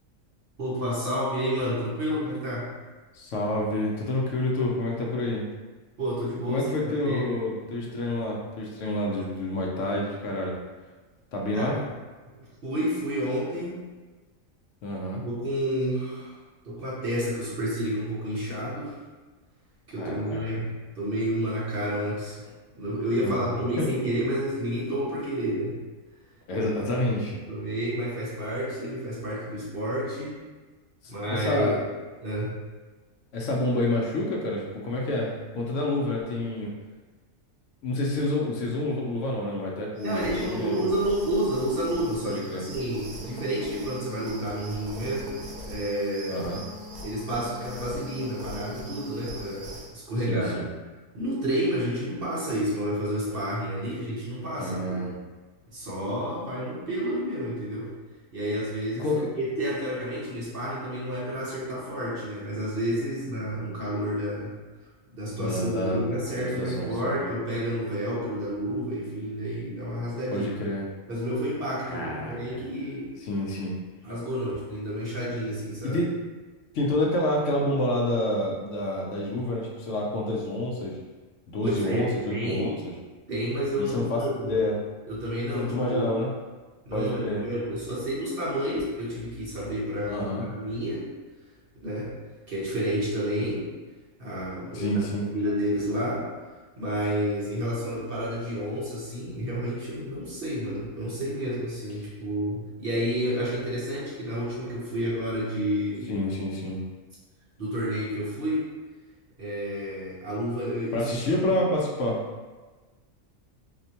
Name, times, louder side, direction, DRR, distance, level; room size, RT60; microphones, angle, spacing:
voice 1, 0.6-2.7 6.0-7.4 11.5-11.8 12.6-13.8 15.2-16.4 16.6-19.0 19.9-20.7 21.0-22.4 22.8-25.8 27.5-30.4 31.1-31.8 32.2-32.5 40.0-46.5 47.0-50.7 51.1-55.0 55.7-57.9 58.3-64.5 65.1-70.5 71.1-73.1 74.0-76.0 81.6-82.8 83.3-84.7 85.1-86.1 86.9-91.1 91.8-92.1 92.5-93.7 94.2-95.0 95.3-96.2 96.8-106.1 107.6-108.7 109.4-111.1 111.5-111.6, equal, 50° right, -6 dB, 0.9 m, -30 dB
voice 2, 3.1-5.5 6.5-10.6 11.3-11.8 14.8-15.2 20.0-20.6 23.2-23.4 23.8-23.9 26.5-27.4 31.0-31.8 33.3-36.7 37.8-40.8 42.2-42.6 46.3-46.6 50.2-50.7 54.6-55.2 59.0-59.3 65.3-66.0 66.3-67.2 70.3-70.9 71.9-72.6 73.2-73.8 75.8-76.1 76.7-81.0 81.5-82.9 83.8-84.8 85.5-86.3 86.9-87.5 90.1-90.5 94.7-95.3 106.1-106.8 110.9-112.2, left 1 dB, 70° left, -2 dB, 0.9 m, -28 dB
sound 1, 39.9-49.9, equal, 65° right, 0.4 m, -41 dB
4.3 x 2.1 x 2.8 m, 1.3 s
omnidirectional pair, 1.4 m